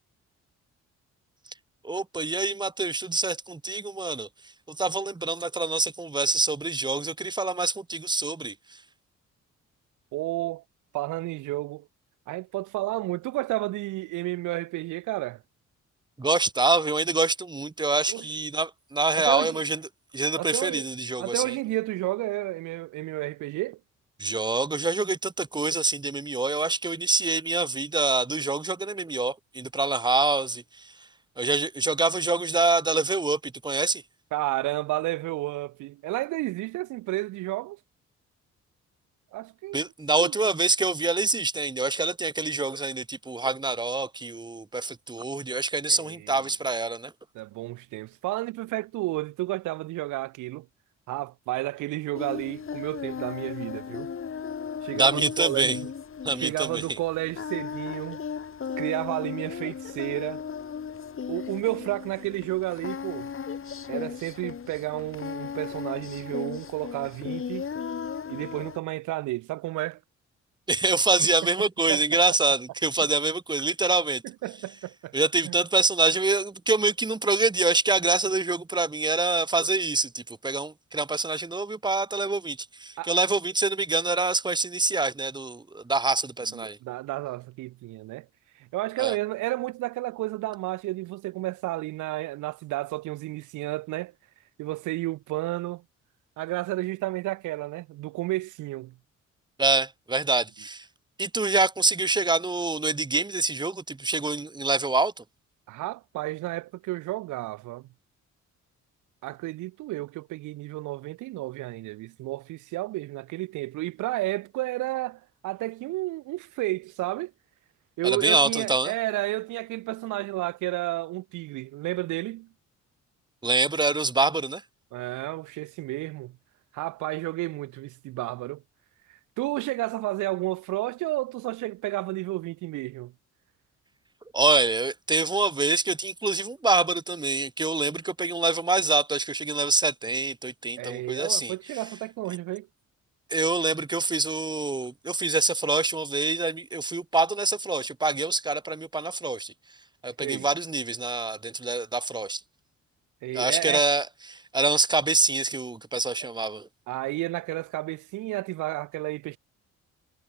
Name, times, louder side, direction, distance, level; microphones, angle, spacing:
voice 1, 1.8-4.3 4.7-8.8 16.2-19.8 20.1-21.5 24.2-30.9 31.4-34.0 39.7-47.1 54.9-55.8 56.2-57.0 70.7-74.2 75.1-86.8 89.0-89.2 99.6-100.9 101.2-105.2 118.0-118.9 123.4-124.6 134.3-141.5 143.3-149.5 150.0-152.4 153.3-156.7, right 3 dB, 15° right, 0.8 m, -26 dB
voice 2, 10.1-10.6 10.9-11.9 12.3-15.4 18.1-18.3 19.1-19.6 20.4-20.9 21.2-23.8 34.3-37.8 39.3-39.8 40.2-40.3 45.9-46.3 47.3-50.7 51.1-54.1 54.8-55.9 56.3-58.2 58.8-60.4 61.3-63.3 63.9-67.7 68.3-70.0 71.9-72.0 74.4-75.1 75.4-75.5 83.0-83.1 86.5-88.3 88.6-94.1 94.6-95.8 96.4-98.9 105.7-107.9 109.2-117.3 118.0-122.5 124.9-126.4 126.7-128.6 129.1-133.1 140.8-142.7 150.2-150.5 153.2-153.8 156.9-159.4, right 18 dB, 85° right, 0.7 m, -31 dB
Singing, 52.1-68.8, left 7 dB, 45° left, 4.0 m, -36 dB
cardioid pair, 90°, 30 cm